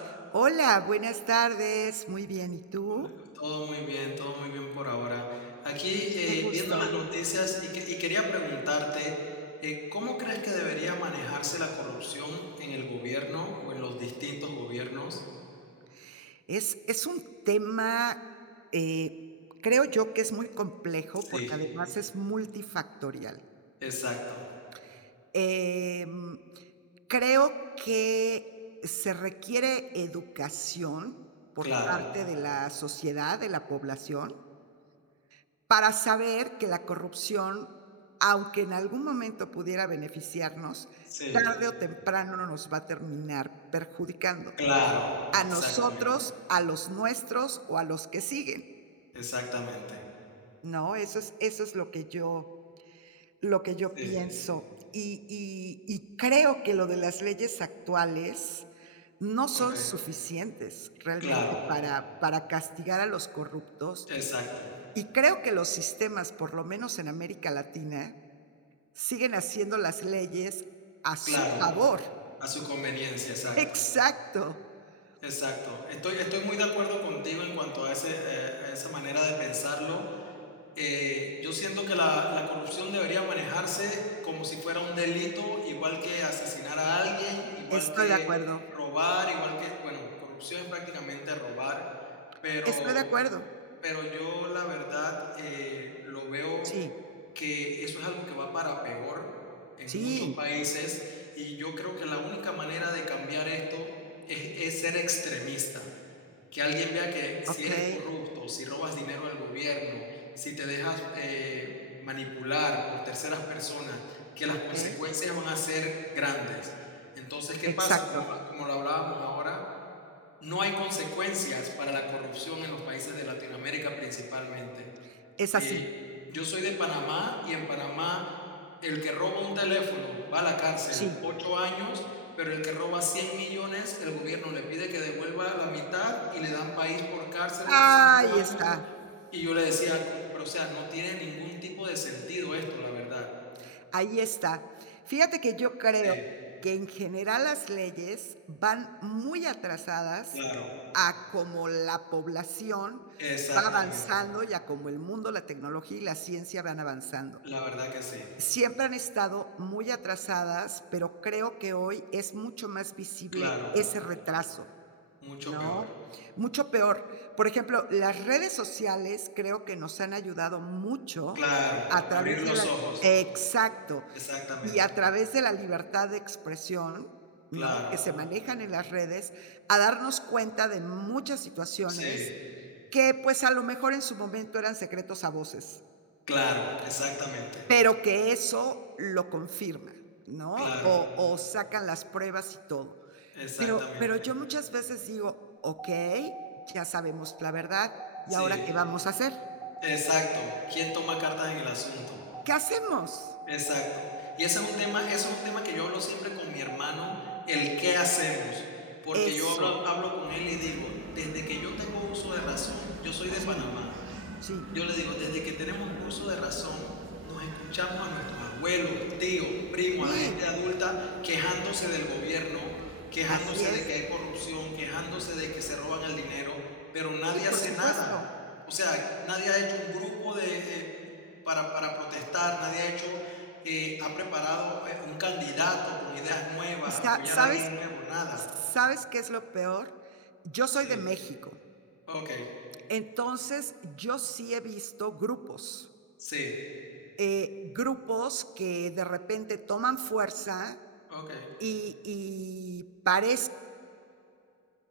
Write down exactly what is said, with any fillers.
Hola, buenas tardes. Muy bien, ¿y tú? Todo muy bien, todo muy bien por ahora. Aquí, Qué eh, viendo las gusto. noticias y que y quería preguntarte, eh, ¿cómo crees que debería manejarse la corrupción en el gobierno o en los distintos gobiernos? Es es un tema, eh, creo yo que es muy complejo, porque Sí, además es multifactorial. exacto. Em, creo que se requiere educación por Claro, parte de la sociedad, de la población, para saber que la corrupción, aunque en algún momento pudiera beneficiarnos, tarde o sí, temprano nos va a terminar perjudicando. claro, A exactamente, nosotros, a los nuestros o a los que siguen, exactamente. ¿no? Eso es eso es lo que yo lo que yo Sí, pienso. Y y y creo que lo de las leyes actuales no son okey, suficientes realmente claro, para para castigar a los corruptos, exacto. y creo que los sistemas, por lo menos en América Latina, siguen haciendo las leyes a su Claro, favor. a su conveniencia, exacto. Exacto. Exacto. Estoy, estoy muy de acuerdo contigo en cuanto a, ese, eh, a esa manera de pensarlo. Eh, yo siento que la, la corrupción debería manejarse como si fuera un delito, igual que asesinar a alguien, igual Estoy de que acuerdo. robar, igual que, bueno, corrupción es prácticamente robar, Estoy de pero, acuerdo. pero yo la verdad eh, lo veo Sí, que eso es algo que va para peor en muchos sí, países y yo creo que la única manera de cambiar esto es, es ser extremista. Que alguien vea que si eres okey, corrupto, si robas dinero del gobierno, si te dejas eh, manipular por terceras personas, que las okey. consecuencias van a ser grandes. Entonces, ¿qué pasa? Exacto. Como, como lo hablábamos ahora, no hay consecuencias para la corrupción en los países de Latinoamérica principalmente. Es así. Eh, yo soy de Panamá y en Panamá el que roba un teléfono va a la cárcel Sí, ocho años, pero el que roba cien millones, el gobierno le pide que devuelva la mitad y le dan país por cárcel por cinco ahí años. está. Y yo le decía, pero o sea, no tiene ningún tipo de sentido esto, la verdad. Ahí está. Fíjate que yo creo Sí, que en general las leyes van muy atrasadas claro, a como la población va exactamente. avanzando y a como el mundo, la tecnología y la ciencia van avanzando. La verdad que sí. Siempre han estado muy atrasadas, pero creo que hoy es mucho más visible Claro, ese retraso, mucho peor. ¿no? Mucho peor. Por ejemplo, las redes sociales creo que nos han ayudado mucho a Claro, abrir través de los la ojos. exacto. Y a Exactamente. través de la libertad de expresión, ¿no?, que se Claro. manejan en las redes, a darnos cuenta de muchas situaciones Sí, que, pues, a lo mejor en su momento eran secretos a voces, claro, exactamente. pero que eso lo confirma, ¿no? Claro, O o sacan las pruebas y todo. Pero pero exactamente. yo muchas veces digo: "Okey, ya sabemos la verdad, ¿y ahora qué Sí, vamos a hacer? exacto. ¿Quién toma cartas en el asunto? ¿Qué hacemos?". Exacto. Y ese es un tema, eso es un tema que yo hablo siempre con mi hermano, el qué hacemos. Porque yo Eso. hablo, hablo con él y digo, desde que yo tengo uso de razón, yo soy de Sí, Panamá. Yo sí, le digo, desde que tenemos uso de razón, nos escuchamos a nuestros abuelos, tíos, primos, a la gente sí, adulta quejándose del gobierno, así quejándose de que es. hay corrupción, quejándose de que se roban el dinero, pero Sí, nadie por hace supuesto. nada. O sea, nadie ha hecho un grupo de, eh, para, para protestar, nadie ha hecho, eh, ha preparado eh, un candidato con ideas ¿Y nuevas, sa apoyar a sabes alguien nuevo, nada. sabes qué es lo peor? Yo soy de Sí, México, ok, entonces yo sí he visto grupos, sí, eh, grupos que de repente toman fuerza ok, y y parece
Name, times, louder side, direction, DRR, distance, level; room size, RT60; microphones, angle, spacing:
voice 1, 0.3-3.1 6.3-6.9 16.0-18.2 18.7-19.1 19.6-23.4 25.3-26.4 27.1-28.4 28.8-31.1 31.6-34.4 35.7-37.7 38.2-40.8 41.3-44.5 45.3-48.6 50.6-52.5 53.4-54.6 54.9-58.6 59.2-61.4 61.7-64.0 65.0-68.1 69.0-70.6 71.0-72.1 73.4-74.6 87.7-88.6 92.7-93.5 96.7-96.9 99.9-100.4 107.5-108.0 114.7-115.0 117.8-118.2 125.4-125.8 130.9-131.2 137.7-138.8 143.6-146.2 146.6-150.3 150.9-153.0 153.5-157.4 158.4-164.7 165.5-165.9 166.1-167.0 167.4-171.4 171.9-172.7 173.0-174.3 174.6-177.1 177.5-182.2 182.9-185.7 187.7-189.9 190.3-192.9 193.6-195.4 195.6-196.3 196.7-197.9 198.3-199.4 202.5-203.3 209.1-209.7 213.5-213.6 214.4-214.7 220.0-220.3 223.3-223.8 227.3-228.2 236.9-237.6 238.7-239.9 240.4-241.4 242.9-245.8 247.2-247.5 247.7-250.8 251.6-253.5, right 6 dB, 80° right, 16 dB, 0.6 m, -29 dB
voice 2, 3.3-9.1 9.6-15.2 21.3-21.5 23.8-24.4 31.6-32.0 41.1-41.4 44.6-45.1 45.5-46.1 49.1-50.0 54.0-54.1 59.5-59.9 61.2-61.6 64.1-64.7 71.3-71.6 72.4-73.6 75.2-80.3 80.8-88.3 88.7-91.8 92.4-93.1 93.8-96.7 97.3-99.3 99.8-103.9 104.3-105.9 106.5-111.7 112.0-116.7 117.2-119.6 120.4-124.9 125.6-125.9 126.3-128.2 128.8-132.0 132.4-137.7 138.2-138.6 139.3-143.3 146.0-146.2 150.3-150.7 153.2-154.0 157.4-158.3 163.3-163.7 165.2-165.9 171.3-173.0 174.1-174.8 177.5-178.0 181.9-182.3 186.3-187.7 190.6-190.9 193.3-194.0 198.3-198.6 199.8-202.2 203.5-208.6 209.0-213.9 214.7-216.9 217.2-226.6 226.9-228.1 228.7-238.4 240.8-241.0 242.1-242.5 246.2-246.5 251.1-251.5, left 2 dB, 85° left, 1 dB, 3.4 m, -32 dB
sound 1, 195.6-208.3, right 5 dB, 5° right, 3.2 m, -43 dB
sound 2, 210.3-226.4, right 2 dB, 60° right, 1.6 m, -43 dB
29.5 x 19.0 x 7.3 m, 2.7 s
head